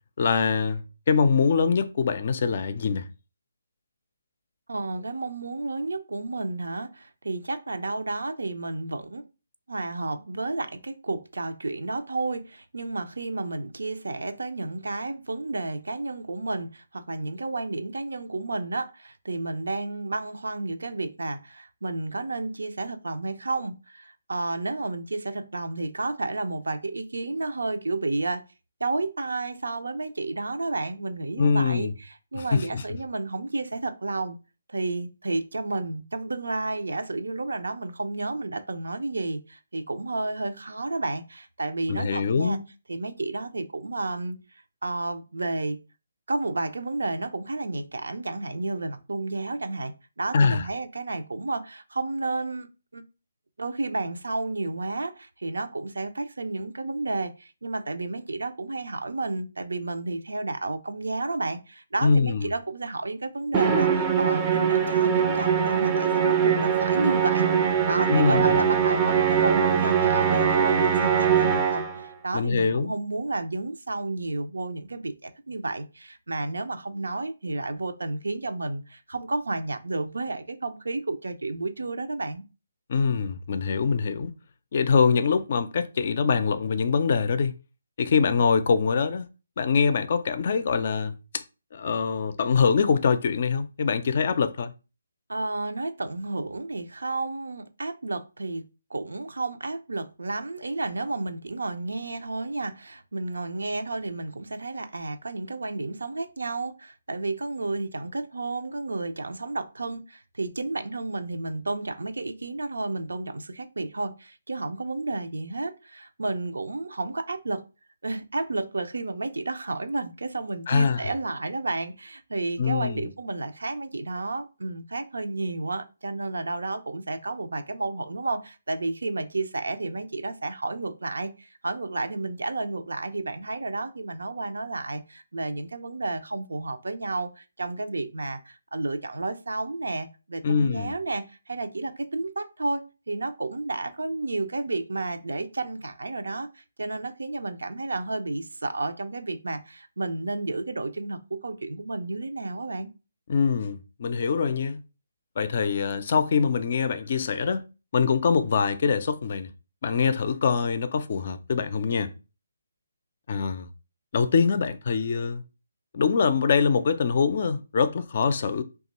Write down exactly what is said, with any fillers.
Là cái mong muốn lớn nhất của bạn nó sẽ là cái gì nè? Ờ, cái mong muốn lớn nhất của mình hả? Thì chắc là đâu đó thì mình vẫn hòa hợp với lại cái cuộc trò chuyện đó thôi. Nhưng mà khi mà mình chia sẻ tới những cái vấn đề cá nhân của mình, hoặc là những cái quan điểm cá nhân của mình á, thì mình đang băn khoăn giữa cái việc là mình có nên chia sẻ thật lòng hay không? Ờ, nếu mà mình chia sẻ thật lòng thì có thể là một vài cái ý kiến nó hơi, kiểu, bị, à, chói tai so với mấy chị đó đó bạn, mình nghĩ như vậy. Ừm. Nhưng mà giả sử như mình hổng chia sẻ thật lòng thì thì cho mình trong tương lai, giả sử như lúc nào đó mình không nhớ mình đã từng nói cái gì thì cũng hơi hơi khó đó bạn. Tại vì Mình nói thật nha, hiểu. thì mấy chị đó thì cũng, ờm, ờ, về có một vài cái vấn đề nó cũng khá là nhạy cảm, chẳng hạn như về mặt tôn giáo chẳng hạn. Đó, thì mình À. thấy cái này cũng, ơ, không nên, ưm, đôi khi bàn sâu nhiều quá thì nó cũng sẽ phát sinh những cái vấn đề. Nhưng mà tại vì mấy chị đó cũng hay hỏi mình, tại vì mình thì theo đạo Công giáo đó bạn. Đó, thì mấy chị Ừm. đó cũng sẽ hỏi những cái vấn đề là "Ờ, Đức Chúa Trời có cần mình phải giải thích gì hay không?" kiểu như vậy. Đó, thì đôi khi mình cũng không có muốn là mình nói cái gì đó nó sai lệch đâu. Đó, Mình thì mình cũng hiểu. hông muốn làm dấn sâu nhiều vô những cái việc giải thích như vậy. Mà nếu mà không nói thì lại vô tình khiến cho mình không có hòa nhập được với lại cái không khí cuộc trò chuyện buổi trưa đó đó bạn. Ừm, mình hiểu, mình hiểu. Vậy thường những lúc mà các chị đó bàn luận về những vấn đề đó đi, thì khi bạn ngồi cùng ở đó đó, bạn nghe bạn có cảm thấy, gọi là, ờ, tận hưởng cái cuộc trò chuyện này hông? Hay bạn chỉ thấy áp lực thôi? Ờ, nói tận hưởng thì không, áp lực thì cũng không áp lực lắm. Ý là nếu mà mình chỉ ngồi nghe thôi á nha, mình ngồi nghe thôi thì mình cũng sẽ thấy là, à, có những cái quan điểm sống khác nhau. Tại vì có người thì chọn kết hôn, có người chọn sống độc thân, thì chính bản thân mình thì mình tôn trọng mấy cái ý kiến đó thôi, mình tôn trọng sự khác biệt thôi, chứ hổng có vấn đề gì hết. Mình cũng hổng có áp lực, áp lực là khi mà mấy chị đó hỏi mình cái xong mình chia sẻ À. lại đó bạn, thì cái quan điểm Ừm. của mình lại khác mấy chị đó, ừm, khác hơi nhiều á, cho nên là đâu đó cũng sẽ có một vài cái mâu thuẫn, đúng hông? Tại vì khi mà chia sẻ thì mấy chị đó sẽ hỏi ngược lại, hỏi ngược lại thì mình trả lời ngược lại, thì bạn thấy rồi đó, khi mà nói qua nói lại về những cái vấn đề không phù hợp với nhau trong cái việc mà, ờ, lựa chọn lối sống nè, về tôn Ừm. giáo nè, hay là chỉ là cái tính cách thôi, thì nó cũng đã có nhiều cái việc mà để tranh cãi rồi đó. Cho nên nó khiến cho mình cảm thấy là hơi bị sợ trong cái việc mà mình nên giữ cái độ chân thật của câu chuyện của mình như thế nào á bạn. Ừm, mình hiểu rồi nha. Vậy thì, ờ, sau khi mà mình nghe bạn chia sẻ đó, mình cũng có một vài cái đề xuất vầy nè, bạn nghe thử coi nó có phù hợp với bạn hông nha. À, đầu tiên á bạn thì, ờ, đúng là đây là một cái tình huống, ơ, rất là khó xử.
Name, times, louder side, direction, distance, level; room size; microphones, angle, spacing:
voice 1, 0.2-3.1 31.4-31.9 32.3-32.8 41.9-42.6 50.3-50.6 62.0-62.5 68.1-68.6 72.3-72.9 82.9-84.3 84.7-87.5 88.0-89.3 89.6-91.4 91.7-94.7 120.7-121.0 122.6-123.1 140.4-140.9 153.3-154.8 155.4-157.6 157.9-159.5 159.8-162.1 163.3-163.7 164.1-165.4 165.9-168.6, left 5 dB, 45° left, 0.4 m, -24 dB
voice 2, 4.7-9.2 9.7-28.4 28.8-34.4 34.7-42.6 42.9-44.4 44.8-45.8 46.3-52.7 52.9-53.0 53.6-67.5 67.9-82.4 95.3-117.6 118.0-152.9, right 2 dB, 80° right, 0.5 m, -31 dB
Musical instrument, 63.5-72.0, right 7 dB, 15° right, 0.4 m, -22 dB
2.9 x 2.3 x 4.1 m
figure-of-eight pair, 150°, 0 cm